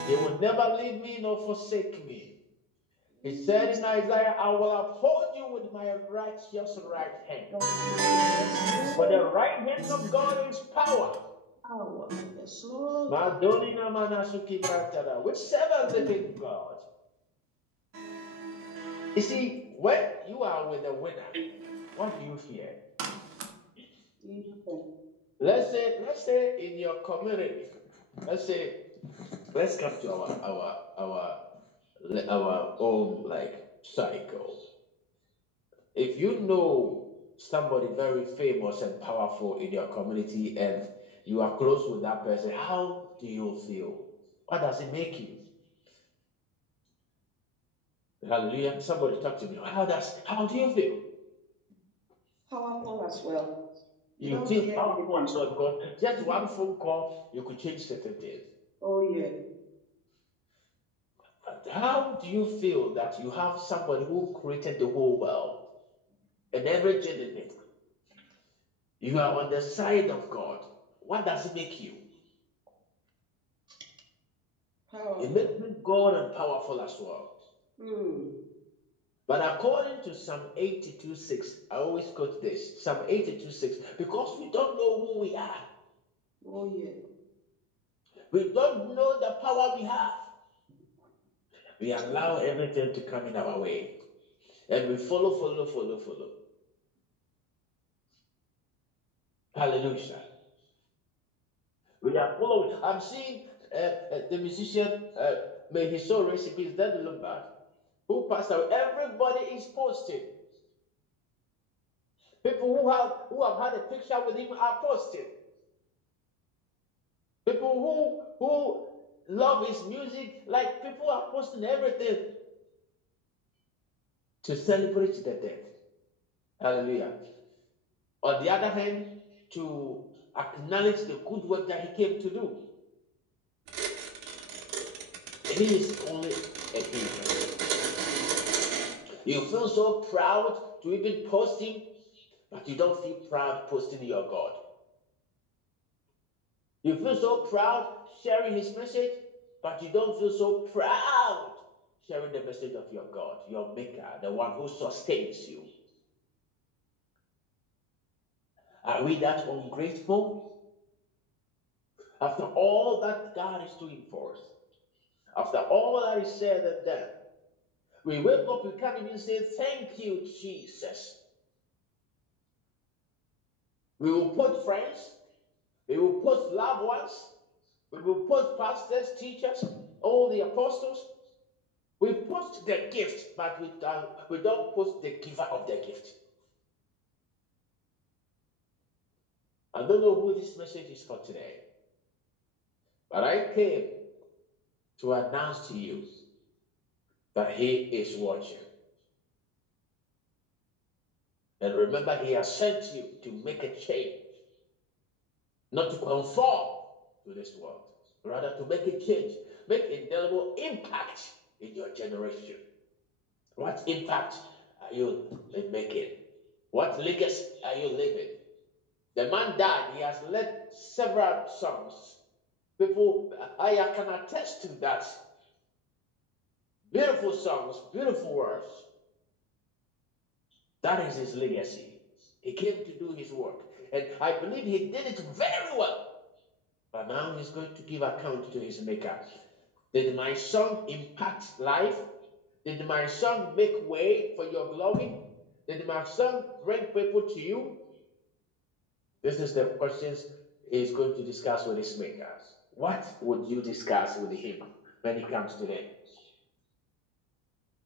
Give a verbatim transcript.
He will never leave me nor forsake me. He said in Isaiah, I will uphold you with my righteous right hand. For the right hand of God is power. We serve a living God. You see, when you are with a winner, what do you fear? Let's say, let's say in your community, let's say, let's come to our our our our own like cycle. If you know somebody very famous and powerful in your community and you are close with that person, how do you feel? What does it make you? Hallelujah. Somebody talk to me. How does how do you feel? Powerful as well. You Don't think powerful as well because just one phone call you could change certain things. Oh yeah. But how do you feel that you have somebody who created the whole world and everything in it? You are on the side of God. What does it make you? Powerful. It makes me God and powerful as well. Mm. But according to Psalm eighty-two six, I always quote this, Psalm eighty-two six, because we don't know who we are. Oh yeah. We don't know the power we have. We allow everything to come in our way. And we follow, follow, follow, follow. Hallelujah. We are following. I'm seeing uh, uh, the musician, uh, may his soul rest in peace, Daddy Lombard, who passed out. Everybody is posting. People who have who have had a picture with him are posting. People who who love his music, like people are posting everything to celebrate the death. Hallelujah. On the other hand, to acknowledge the good work that he came to do. He is only a human. You feel so proud to even post him, but you don't feel proud posting your God. You feel so proud sharing his message, but you don't feel so proud sharing the message of your God, your maker, the one who sustains you. Are we that ungrateful? After all that God is doing for us, after all that is said and done, we wake up, we can't even say, thank you, Jesus. We will put friends, we will post loved ones, we will post pastors, teachers, all the apostles. We post the gift, but we don't, we don't post the giver of the gift. I don't know who this message is for today, but I came to announce to you that he is watching. And remember, he has sent you to make a change, not to conform to this world, rather to make a change, make indelible impact in your generation. What impact are you making? What legacy are you leaving? The man died. He has led several songs. People, I can attest to that. Beautiful songs, beautiful words. That is his legacy. He came to do his work. And I believe he did it very well. But now he's going to give account to his maker. Did my song impact life? Did my song make way for your glory? Did my song bring people to you? This is the questions he's going to discuss with his makers. What would you discuss with him when he comes today?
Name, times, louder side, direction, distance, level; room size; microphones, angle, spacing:
voice 1, 0.1-2.3 3.2-7.5 8.8-11.2 13.1-16.7 19.2-21.3 22.0-22.7 23.8-23.9 25.4-27.7 28.2-28.7 29.1-31.4 32.0-33.5 33.8-34.7 36.0-37.0 37.4-42.9 43.2-44.0 44.5-45.3 48.2-51.0 54.2-58.4 61.4-65.5 66.5-67.4 69.0-70.6 71.0-72.0 75.2-77.3 79.3-85.6 88.3-90.2 91.5-93.9 94.5-96.3 99.5-100.3 102.0-103.4 103.7-105.4 105.7-107.4 108.1-110.2 112.4-115.2 117.5-118.1 118.4-118.8 119.3-120.7 121.0-122.2 124.4-125.6 126.6-127.1 128.2-129.0 129.5-130.0 130.3-132.5 135.5-136.3 136.7-137.3 139.1-140.5 140.8-141.8 142.2-142.3 142.5-144.5 146.8-147.8 148.2-149.1 149.6-151.5 152.1-155.7 158.8-160.3 162.2-164.4 165.3-167.1 168.0-171.1 174.0-175.1 175.9-177.3 177.9-179.7 180.0-181.0 182.0-186.0 189.7-191.6 193.1-193.9 195.0-196.2 197.4-198.6 201.6-204.1 205.7-206.7 207.3-207.8 208.2-211.3 211.6-212.6 213.6-215.2 215.5-216.1 216.7-218.3 219.2-222.1 222.8-225.2 226.9-228.8 230.8-231.8 232.4-236.0 236.9-239.4 239.9-242.0 242.7-245.1 245.7-247.7 249.2-250.2 250.7-254.6 255.0-256.2, left 4 dB, 15° left, 0.5 m, -29 dB
voice 2, 3.2-3.8 6.8-7.0 7.5-9.2 11.6-13.1 15.8-16.1 24.2-24.9 52.5-53.5 54.2-55.3 56.1-56.4 58.8-59.4 68.1-68.2 73.7-73.8 74.9-75.5 77.8-78.3 86.4-87.0 91.0-91.1 92.1-92.2, right 1 dB, 10° right, 1.7 m, -35 dB
voice 3, 7.6-9.0 9.8-10.3 10.9-11.0 12.1-12.2 17.9-19.4 21.3-22.2 23.0-23.5, right 2 dB, 35° right, 1.5 m, -32 dB
sound 1, 133.7-139.0, right 6 dB, 60° right, 2.0 m, -33 dB
14.0 x 5.2 x 5.2 m
cardioid pair, 165°, 39 cm